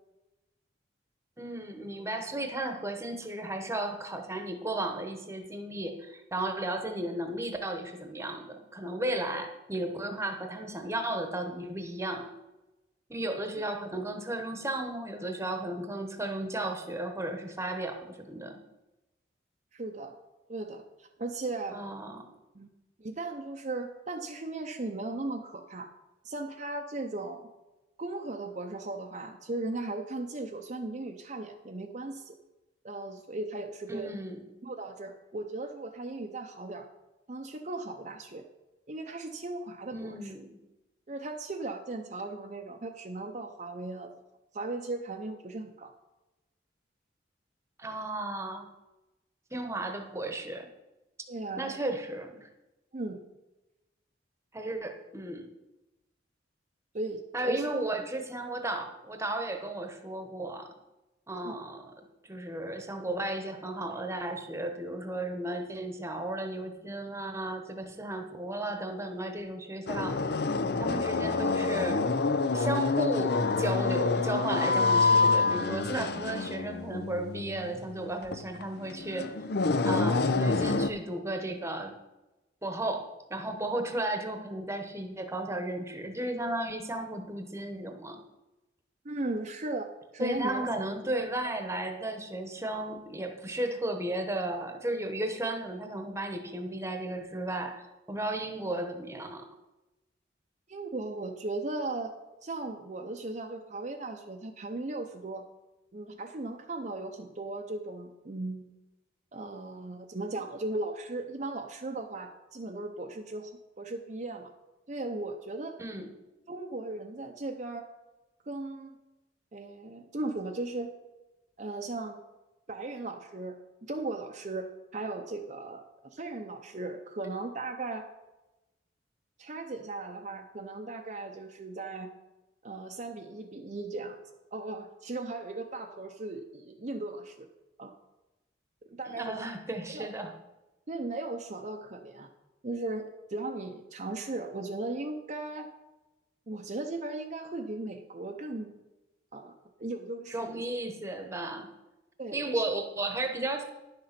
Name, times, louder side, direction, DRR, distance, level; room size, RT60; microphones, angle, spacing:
voice 1, 1.4-12.3 13.1-18.6 21.7-22.3 33.9-34.4 39.9-40.6 47.8-48.7 49.5-50.7 51.6-52.5 54.5-55.5 57.3-60.7 61.3-61.9 62.2-70.3 70.8-72.0 72.5-79.3 79.8-81.9 82.6-88.2 90.2-99.5 115.8-116.1 139.1-140.3 150.3-151.7 152.3-153.7, right 1 dB, 15° right, 5 dB, 1.0 m, -34 dB
voice 2, 19.7-20.1 20.5-21.8 22.5-22.7 23.0-25.9 26.2-27.5 28.0-32.3 32.8-34.1 34.6-36.9 37.3-38.4 38.9-40.3 41.1-44.1 44.5-45.9 51.3-51.8 52.9-53.2 56.9-57.7 61.4-61.6 70.8-71.0 89.0-90.7 100.7-102.1 102.4-105.4 105.9-108.7 109.3-114.5 114.9-115.8 116.5-117.9 118.4-119.0 119.5-120.9 121.6-122.2 122.7-123.6 123.9-128.1 129.4-132.2 132.6-134.2 134.5-137.5 137.8-137.9 138.9-139.5 139.9-140.1 140.9-142.3 142.6-145.7 146.5-148.8 149.3-149.5 149.8-150.6 152.2-152.4, right 2 dB, 40° right, 3 dB, 0.7 m, -37 dB
sound 1, 69.9-80.9, left 3 dB, 60° left, 0.6 m, -27 dB
10.5 x 6.7 x 5.9 m, 1.0 s
head